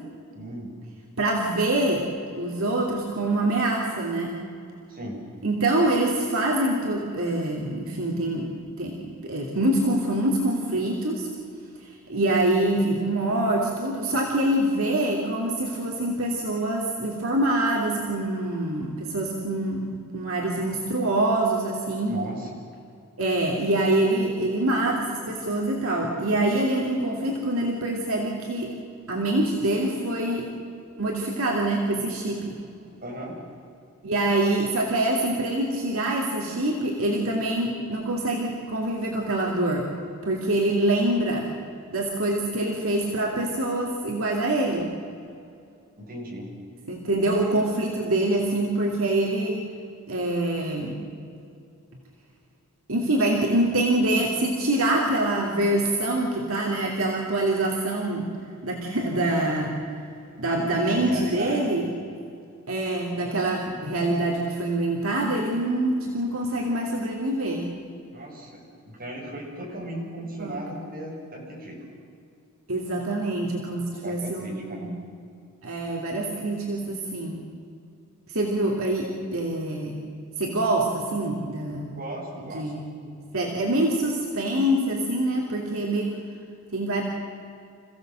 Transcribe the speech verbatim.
para ver os outros como ameaça, né? Sim. Então, eles fazem tudo, é, enfim, tem, tem é, muitos, muitos conflitos, e aí mortes, tudo, só que ele vê como se fossem pessoas deformadas, com pessoas com, com ares monstruosos, assim. Nossa. É, e aí ele, ele mata essas pessoas e tal. E aí ele entra em conflito quando ele percebe que a mente dele foi modificada, né, com esse chip. Uhum. E aí, só que aí assim, pra ele tirar esse chip, ele também não consegue conviver com aquela dor, porque ele lembra das coisas que ele fez para pessoas iguais a ele. Entendi. Você entendeu o conflito dele, assim, porque ele, é... enfim, vai entender, se tirar aquela versão que tá, né, aquela atualização da, da, da, da mente dele, é, daquela realidade que foi inventada, ele não, tipo, não consegue mais sobreviver. Nossa, então ele foi totalmente condicionado daquele jeito. Exatamente, é como se tivesse um, é, várias críticas assim. Você viu aí, é, você gosta assim? Da, gosto, de, gosto. É meio suspense assim, né? Porque ele tem várias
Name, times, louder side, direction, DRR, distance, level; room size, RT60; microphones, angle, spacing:
voice 1, 0.3-0.7 4.9-5.2 22.1-22.5 33.0-33.4 46.0-46.5 60.9-61.9 68.1-71.8 73.9-74.9 81.9-82.7, right 1 dB, 40° right, -2 dB, 7.0 m, -37 dB
voice 2, 1.2-2.1 2.3-4.4 5.4-8.5 8.8-11.3 11.8-22.2 23.2-28.7 29.1-30.5 31.0-32.6 34.0-39.9 40.2-41.5 41.9-44.9 46.9-49.6 50.1-51.0 52.9-58.3 58.6-59.9 60.4-61.8 62.7-67.6 69.8-69.9 70.4-70.6 72.7-75.0 75.6-77.4 78.3-80.0 80.4-81.9 82.5-86.2 86.7-87.0, right 1 dB, 75° right, -1 dB, 3.0 m, -25 dB
28.0 x 16.0 x 7.8 m, 2.5 s
head